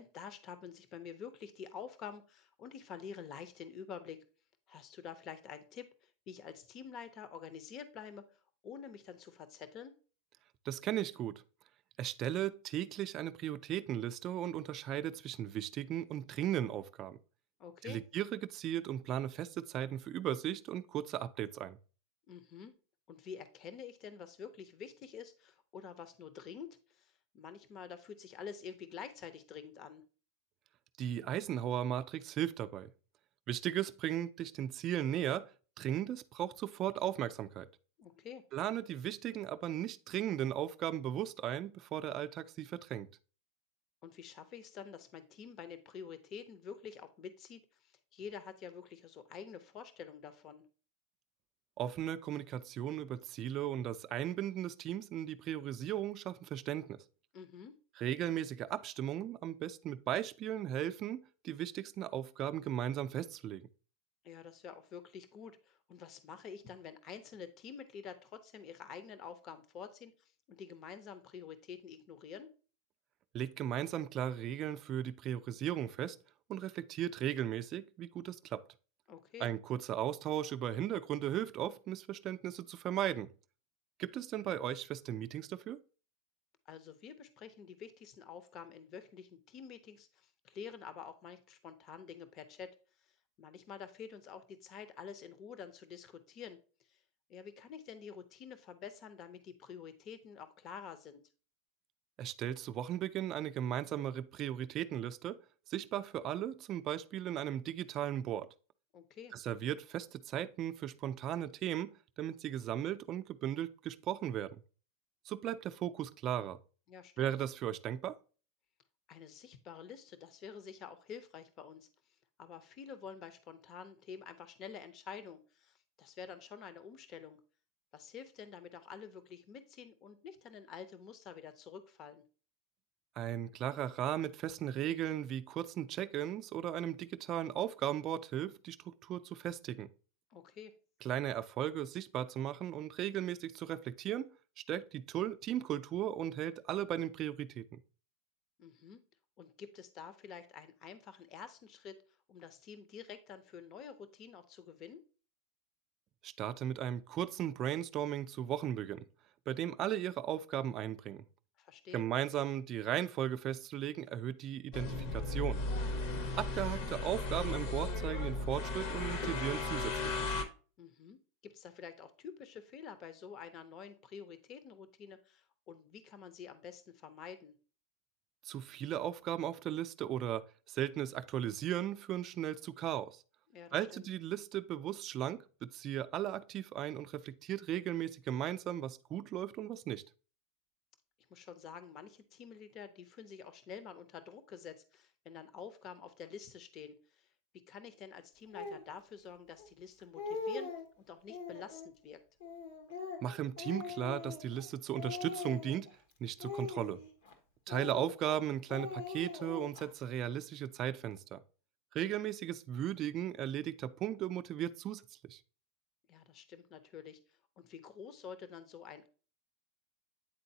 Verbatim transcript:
Da stapeln sich bei mir wirklich die Aufgaben und ich verliere leicht den Überblick. Hast du da vielleicht einen Tipp, wie ich als Teamleiter organisiert bleibe, ohne mich dann zu verzetteln? Das kenne ich gut. Erstelle täglich eine Prioritätenliste und unterscheide zwischen wichtigen und dringenden Aufgaben. Okay. Delegiere gezielt und plane feste Zeiten für Übersicht und kurze Updates ein. Mhm. Und wie erkenne ich denn, was wirklich wichtig ist oder was nur dringend? Manchmal, da fühlt sich alles irgendwie gleichzeitig dringend an. Die Eisenhower-Matrix hilft dabei. Wichtiges bringt dich den Zielen näher, Dringendes braucht sofort Aufmerksamkeit. Okay. Plane die wichtigen, aber nicht dringenden Aufgaben bewusst ein, bevor der Alltag sie verdrängt. Und wie schaffe ich es dann, dass mein Team bei den Prioritäten wirklich auch mitzieht? Jeder hat ja wirklich so eigene Vorstellungen davon. Offene Kommunikation über Ziele und das Einbinden des Teams in die Priorisierung schaffen Verständnis. Mhm. Regelmäßige Abstimmungen, am besten mit Beispielen, helfen, die wichtigsten Aufgaben gemeinsam festzulegen. Ja, das wäre auch wirklich gut. Und was mache ich dann, wenn einzelne Teammitglieder trotzdem ihre eigenen Aufgaben vorziehen und die gemeinsamen Prioritäten ignorieren? Legt gemeinsam klare Regeln für die Priorisierung fest und reflektiert regelmäßig, wie gut es klappt. Okay. Ein kurzer Austausch über Hintergründe hilft oft, Missverständnisse zu vermeiden. Gibt es denn bei euch feste Meetings dafür? Also wir besprechen die wichtigsten Aufgaben in wöchentlichen Teammeetings, klären aber auch manchmal spontan Dinge per Chat. Manchmal, da fehlt uns auch die Zeit, alles in Ruhe dann zu diskutieren. Ja, wie kann ich denn die Routine verbessern, damit die Prioritäten auch klarer sind? Erstellt zu Wochenbeginn eine gemeinsame Re- Prioritätenliste, sichtbar für alle, zum Beispiel in einem digitalen Board. Okay. Reserviert feste Zeiten für spontane Themen, damit sie gesammelt und gebündelt gesprochen werden. So bleibt der Fokus klarer. Ja, Wäre stimmt. das für euch denkbar? Eine sichtbare Liste, das wäre sicher auch hilfreich bei uns. Aber viele wollen bei spontanen Themen einfach schnelle Entscheidungen. Das wäre dann schon eine Umstellung. Was hilft denn, damit auch alle wirklich mitziehen und nicht dann in alte Muster wieder zurückfallen? Ein klarer Rahmen mit festen Regeln wie kurzen Check-ins oder einem digitalen Aufgabenboard hilft, die Struktur zu festigen. Okay. Kleine Erfolge sichtbar zu machen und regelmäßig zu reflektieren, stärkt die Tul- Teamkultur und hält alle bei den Prioritäten. Mhm. Und gibt es da vielleicht einen einfachen ersten Schritt, um das Team direkt dann für neue Routinen auch zu gewinnen? Starte mit einem kurzen Brainstorming zu Wochenbeginn, bei dem alle ihre Aufgaben einbringen. Verstehe. Gemeinsam die Reihenfolge festzulegen, erhöht die Identifikation. Abgehakte Aufgaben im Board zeigen den Fortschritt und motivieren zusätzlich. Mhm. Gibt es da vielleicht auch typische Fehler bei so einer neuen Prioritätenroutine und wie kann man sie am besten vermeiden? Zu viele Aufgaben auf der Liste oder seltenes Aktualisieren führen schnell zu Chaos. Ja, das Halte stimmt. die Liste bewusst schlank, beziehe alle aktiv ein und reflektiert regelmäßig gemeinsam, was gut läuft und was nicht. Ich muss schon sagen, manche Teamleader, die fühlen sich auch schnell mal unter Druck gesetzt, wenn dann Aufgaben auf der Liste stehen. Wie kann ich denn als Teamleiter dafür sorgen, dass die Liste motivieren und auch nicht belastend wirkt? Mach im Team klar, dass die Liste zur Unterstützung dient, nicht zur Kontrolle. Teile Okay. Aufgaben in kleine Pakete und setze realistische Zeitfenster. Regelmäßiges Würdigen erledigter Punkte motiviert zusätzlich. Ja, das stimmt natürlich. Und wie groß sollte dann so ein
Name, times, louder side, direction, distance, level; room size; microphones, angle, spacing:
voice 1, 0.0-4.2 4.7-9.9 17.6-18.0 22.3-22.8 23.1-30.0 38.0-38.4 44.0-50.6 57.3-57.8 64.2-72.5 79.1-79.5 86.7-92.7 93.4-96.6 96.9-97.0 97.3-101.2 108.9-109.3 116.9-117.3 119.1-121.9 122.4-127.4 127.9-132.2 140.3-140.7 148.6-149.0 149.4-152.0 152.3-155.0 161.6-162.0 170.8-177.5 183.5-184.1 191.3-197.3 197.7-200.7 201.0-202.2 207.7-208.0 216.1-219.1, left 7 dB, 40° left, 0.6 m, -49 dB
voice 2, 10.7-11.4 12.0-17.2 17.8-21.8 31.0-32.9 33.5-35.5 35.8-37.7 38.5-43.1 51.8-57.0 58.0-63.6 73.3-76.2 76.5-78.6 79.4-83.3 84.0-85.8 102.2-105.4 105.7-108.5 109.3-114.6 115.3-116.6 117.2-118.2 133.2-139.9 141.0-144.3 144.7-147.6 156.2-159.0 159.5-161.2 161.9-165.6 166.4-170.2 178.5-180.4 180.7-183.2 183.7-190.0 203.2-205.9 206.2-207.0 207.7-211.4 211.9-215.4, right 11 dB, 40° right, 0.4 m, -37 dB
sound 1, 164.7-170.4, left 2 dB, 65° left, 1.0 m, -36 dB
Speech, 198.5-198.9 199.6-199.7 200.0-200.9 201.3-201.9 202.4-204.7 205.0-205.9 206.4-207.3 207.7-208.4 208.7-209.9, left 4 dB, 85° left, 1.2 m, -42 dB
8.9 x 3.9 x 2.7 m
supercardioid pair, 125°, 0 cm